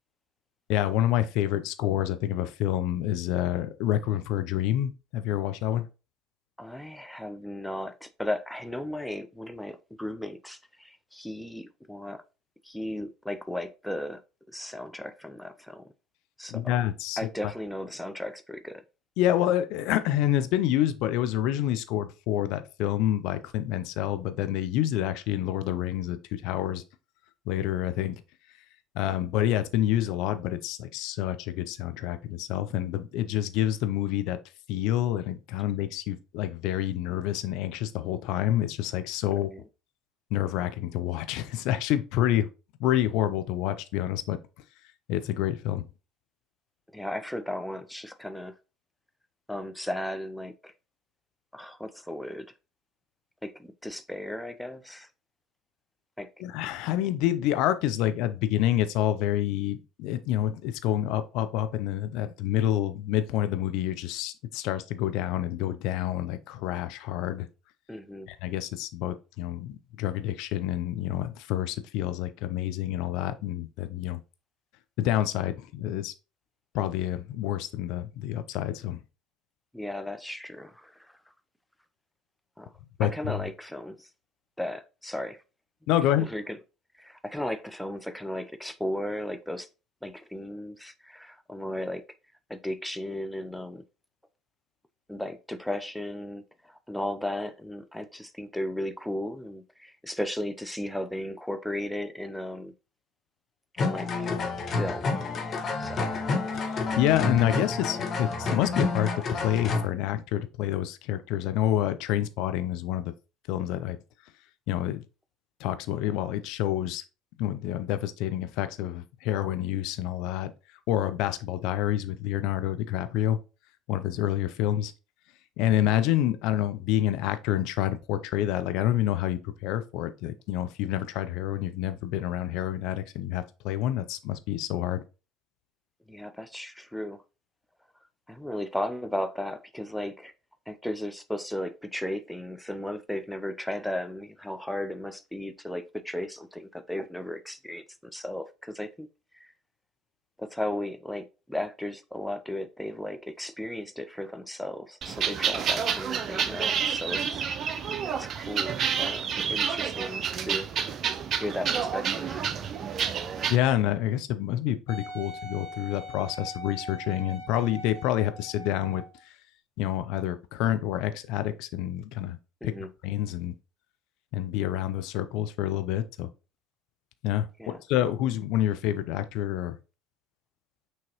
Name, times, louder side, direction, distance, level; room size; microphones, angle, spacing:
voice 1, 0.7-5.9 16.5-17.2 19.2-26.8 27.5-28.2 28.9-34.4 34.7-39.5 40.3-42.5 42.8-44.4 45.1-45.9 56.4-67.5 68.3-74.2 75.0-76.1 76.7-79.0 83.0-83.4 85.9-86.3 106.6-113.1 113.5-114.0 114.7-115.0 115.6-117.0 117.4-120.5 120.9-123.4 123.9-124.9 125.6-135.0 163.5-169.0 169.8-172.7 173.0-173.5 174.3-176.3 177.2-177.5 177.9-179.8, left 12 dB, 65° left, 0.5 m, -28 dB
voice 2, 6.6-12.2 12.6-14.2 14.5-15.9 16.4-16.7 17.2-18.8 39.4-39.6 46.9-48.6 49.5-50.7 51.5-52.5 53.4-55.1 56.2-56.3 67.9-68.3 79.7-81.1 82.6-82.7 83.0-84.1 84.6-85.4 86.2-86.6 86.9-89.7 90.0-92.0 92.5-93.8 95.1-102.7 103.8-104.3 104.7-105.1 105.8-106.0 136.1-137.2 138.3-140.3 140.7-149.1 149.3-149.5 150.4-157.4 158.2-161.0 161.3-162.4 172.6-172.9 177.6-177.8, left 1 dB, 5° left, 0.5 m, -35 dB
sound 1, 103.8-109.9, left 3 dB, 45° left, 1.2 m, -29 dB
sound 2, 155.0-163.6, right 7 dB, 45° right, 0.5 m, -29 dB
Wind instrument woodwind instrument, 164.9-169.2 169.8-169.9, equal, 85° left, 2.0 m, -41 dB
6.2 x 2.8 x 3.0 m
hypercardioid pair, 70°, 0 cm